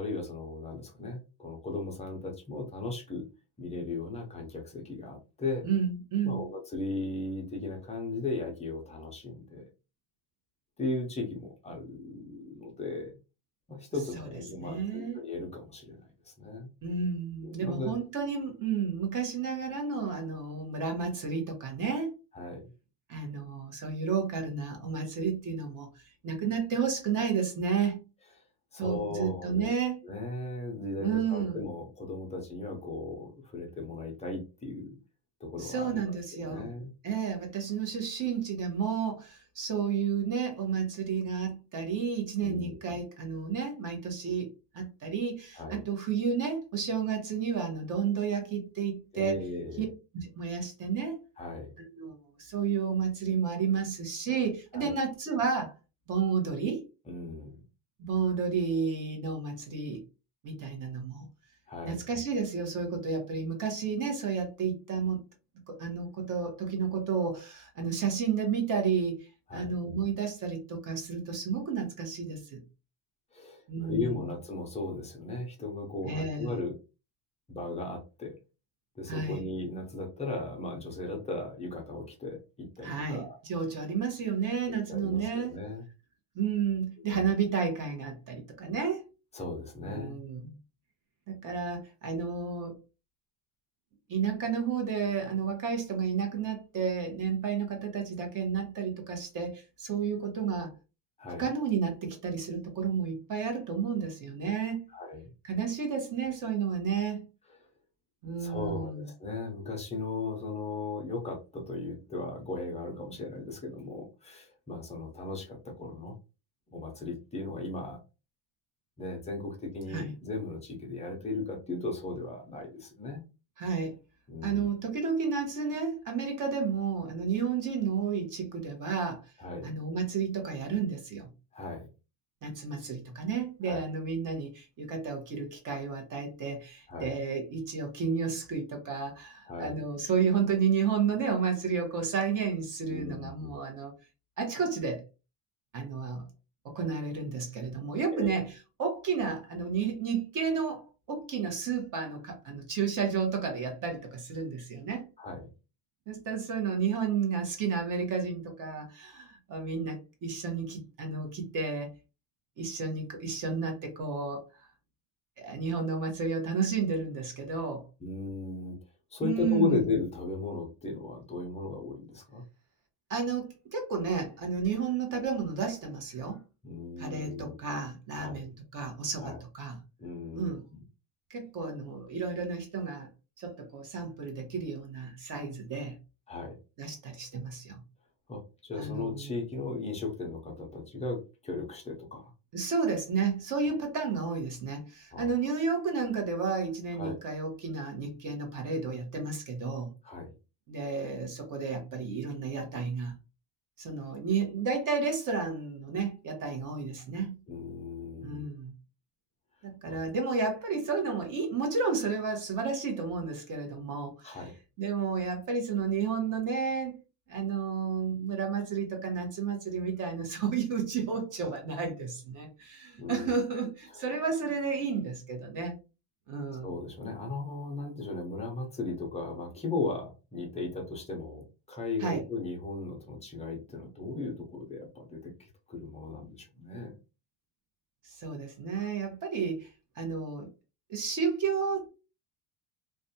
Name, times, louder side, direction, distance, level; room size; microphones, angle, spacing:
voice 1, 0.0-3.2 3.6-5.6 6.2-9.6 10.8-13.1 13.7-16.7 17.4-17.9 22.3-22.7 28.7-29.7 30.0-35.0 35.4-36.1 36.4-36.9 42.4-43.0 45.5-45.9 49.1-49.9 51.4-51.7 54.7-55.0 57.1-57.6 61.7-62.0 69.5-69.8 73.3-76.8 77.5-78.3 79.0-83.4 84.7-85.8 87.1-87.3 89.3-90.2 101.2-101.5 104.9-105.3 108.4-116.2 116.7-118.0 119.0-123.2 124.3-124.7 129.4-129.7 131.5-131.9 133.6-133.8 136.9-137.1 139.5-139.8 142.9-143.6 148.1-148.3 155.2-155.5 168.0-168.8 169.1-172.4 176.6-177.5 178.1-178.5 179.2-179.4 180.0-180.8 186.3-186.5 188.3-192.3 195.1-195.3 197.0-197.2 200.0-200.3 207.5-208.4 209.8-210.0 214.2-214.5 223.0-223.4 223.9-224.0 226.6-237.0, left 3 dB, 15° left, 0.3 m, -36 dB
voice 2, 5.6-6.5 14.2-14.3 14.6-15.2 16.8-22.1 23.1-28.0 28.8-30.0 31.0-31.6 35.6-36.7 37.0-49.4 49.8-49.9 50.1-51.2 51.8-55.7 56.1-56.8 58.0-60.0 60.4-61.3 61.8-65.2 65.7-72.6 73.7-74.2 76.0-76.6 79.1-79.4 82.8-85.6 86.3-89.0 89.8-90.6 91.3-92.8 94.1-100.7 101.4-104.8 105.4-107.3 108.2-109.1 119.9-120.1 123.6-124.0 124.4-129.2 129.6-131.3 132.4-143.9 144.4-145.0 145.7-146.3 146.6-148.5 148.8-155.1 156.1-161.9 162.6-164.4 165.4-167.8 169.2-169.9 173.1-176.4 177.0-179.8 180.3-180.6 181.3-183.1 183.4-186.0 186.8-187.8 188.7-189.3 192.5-199.9 200.7-203.1 203.8-207.4 208.2-208.7 209.6-214.5 214.8-216.9 217.3-225.7 226.3-226.7 232.0-232.2 238.0-239.7 240.0-240.5 240.9-241.9, right 6 dB, 40° right, 0.8 m, -32 dB
2.4 x 2.2 x 2.6 m
cardioid pair, 150°, 49 cm